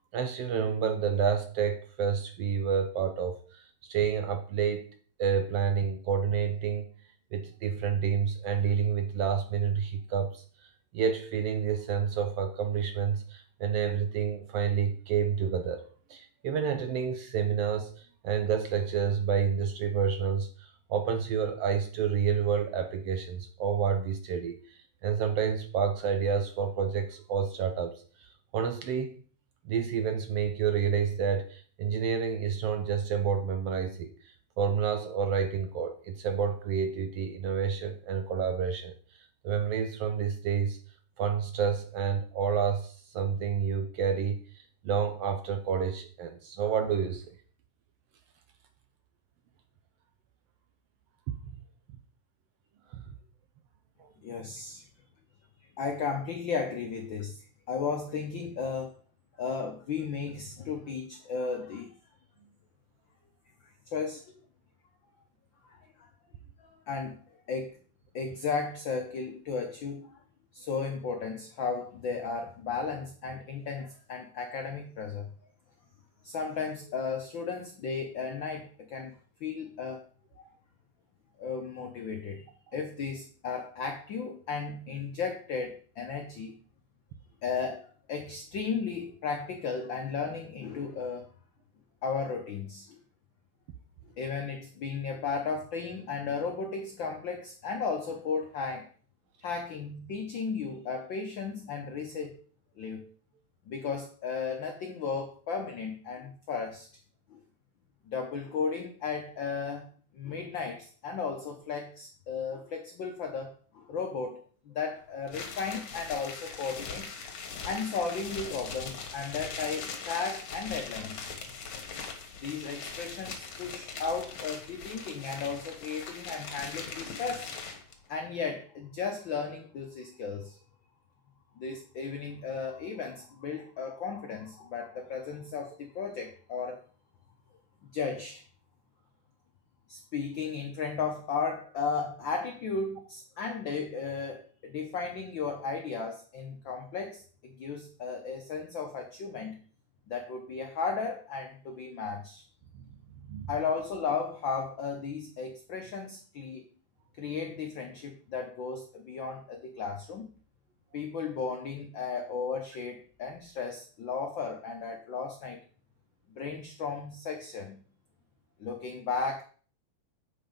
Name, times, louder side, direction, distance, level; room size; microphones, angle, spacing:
voice 1, 0.1-4.8 5.2-6.9 7.3-10.4 10.9-15.8 16.1-27.9 28.5-29.1 29.6-34.1 34.6-38.9 39.4-40.8 41.2-44.4 44.8-47.2 52.9-53.0 54.0-54.1 152.8-152.9 153.3-153.5, right 7 dB, 70° right, 1.5 m, -29 dB
voice 2, 54.2-54.9 55.8-58.9 59.4-61.9 63.6-64.4 65.6-66.1 66.6-67.2 67.5-67.8 68.1-70.2 70.5-75.3 76.2-79.1 79.4-80.0 80.4-80.5 81.4-82.4 82.7-86.6 87.4-91.3 92.0-93.0 94.2-98.9 99.4-102.4 102.8-103.0 103.7-106.9 107.3-107.4 108.1-117.1 117.6-121.3 122.4-127.5 128.1-130.6 131.6-136.8 137.9-138.4 139.9-149.6 150.1-152.4 153.5-156.6 157.2-160.3 160.9-165.6 166.4-167.8 168.6-169.4, left 5 dB, 85° left, 1.0 m, -35 dB
sound 1, 115.3-127.9, left 5 dB, 60° left, 2.3 m, -41 dB
8.4 x 5.5 x 5.1 m
omnidirectional pair, 3.4 m